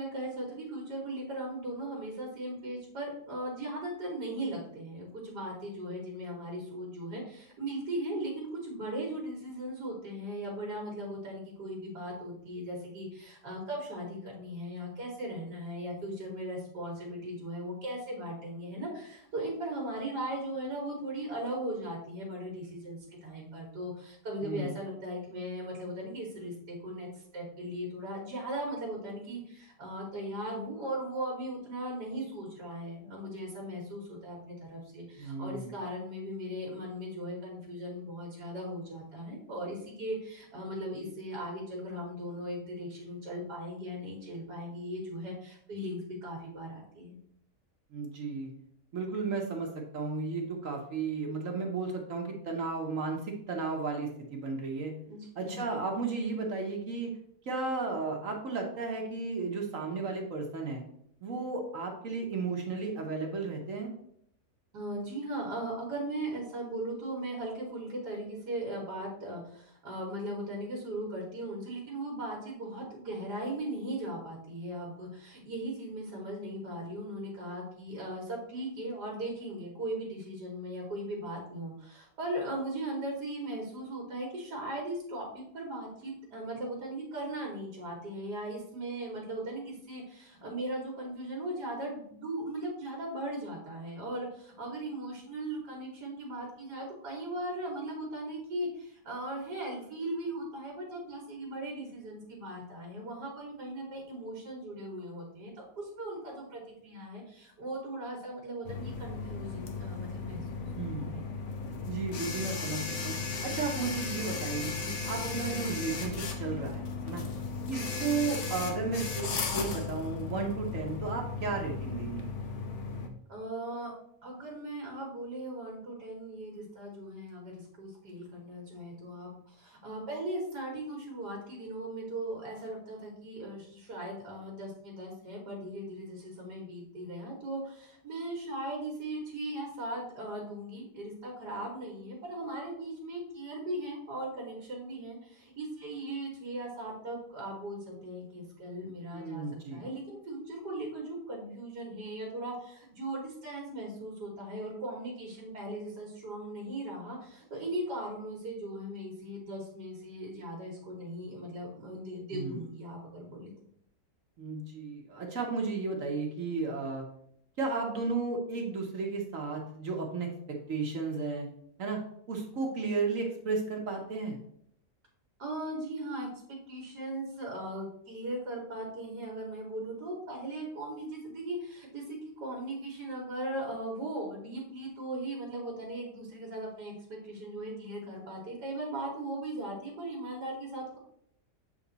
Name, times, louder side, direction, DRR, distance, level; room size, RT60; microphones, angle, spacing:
voice 1, 0.0-27.1 27.3-47.2 55.1-55.7 64.7-105.5 105.8-110.7 111.0-111.2 123.3-123.9 124.2-149.4 149.7-163.5 175.4-191.0, right 1 dB, 85° right, -2 dB, 1.9 m, -38 dB
voice 2, 24.4-24.8 35.2-35.7 47.9-48.5 48.9-54.9 55.4-57.1 57.4-60.8 61.2-63.9 110.7-111.1 111.9-113.2 113.4-117.3 117.7-122.3 149.1-149.9 162.3-162.6 164.4-167.1 167.6-171.5 171.8-172.0 172.3-174.4, right 4 dB, 55° right, 1 dB, 1.3 m, -34 dB
sound 1, 108.6-123.1, left 4 dB, 55° left, 1.0 m, -36 dB
7.4 x 3.5 x 4.0 m, 0.69 s
omnidirectional pair, 1.7 m